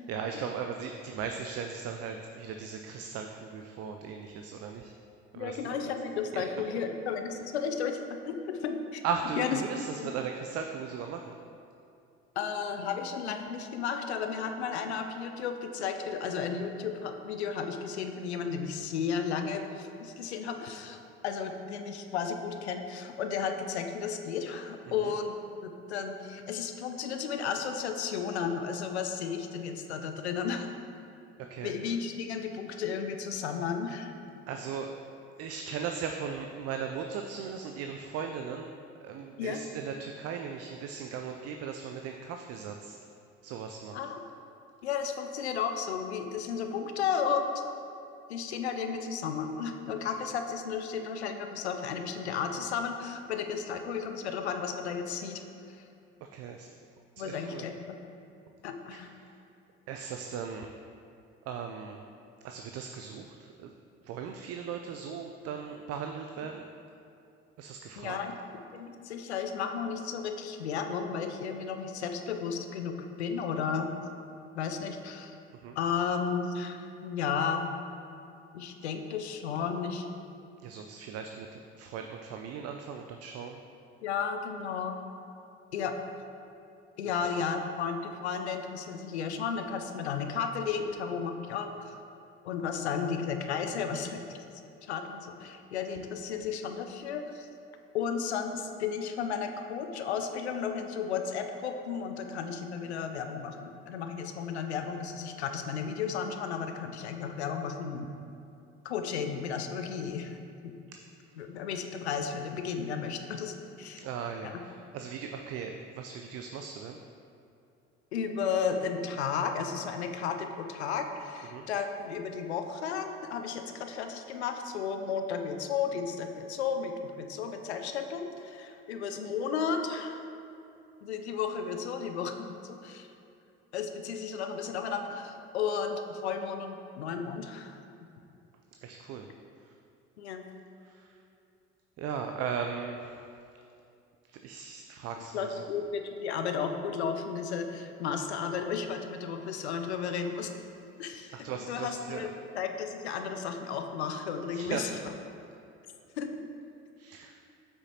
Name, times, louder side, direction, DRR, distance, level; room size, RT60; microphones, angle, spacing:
voice 1, 0.1-4.9 5.3-5.9 6.3-6.4 9.0-11.4 25.0-25.1 31.4-31.7 34.5-34.9 35.4-38.7 39.0-43.0 43.4-44.0 56.2-56.7 57.2-57.7 58.9-59.4 59.9-60.7 61.5-62.0 62.4-63.7 64.0-66.7 67.6-68.2 75.5-75.8 80.6-83.6 114.0-117.0 121.5-121.6 138.8-139.3 139.6-139.7 140.8-141.2 142.0-143.2 144.3-145.7 151.0-152.3 154.5-154.8 157.0-157.4, right 6 dB, 50° right, 4 dB, 0.5 m, -38 dB
voice 2, 5.3-9.0 9.4-9.6 10.0-10.1 12.4-21.0 21.2-25.4 25.6-30.7 31.6-34.1 39.4-39.6 43.9-44.2 44.8-47.6 48.3-55.4 55.7-55.8 57.2-58.0 58.6-59.1 68.0-68.3 68.7-73.9 74.5-75.4 75.8-77.7 78.5-80.1 84.0-85.0 85.7-85.9 87.0-92.0 92.4-94.4 94.8-97.5 97.9-108.1 108.8-110.4 110.6-110.7 111.4-114.0 114.4-114.5 118.1-130.2 131.0-133.1 133.7-137.8 140.2-140.4 145.3-150.5 151.0-154.9 156.2-156.4, left 6 dB, 90° left, 6 dB, 0.5 m, -33 dB
7.8 x 5.8 x 2.9 m, 2.6 s
hypercardioid pair, 60°, 32 cm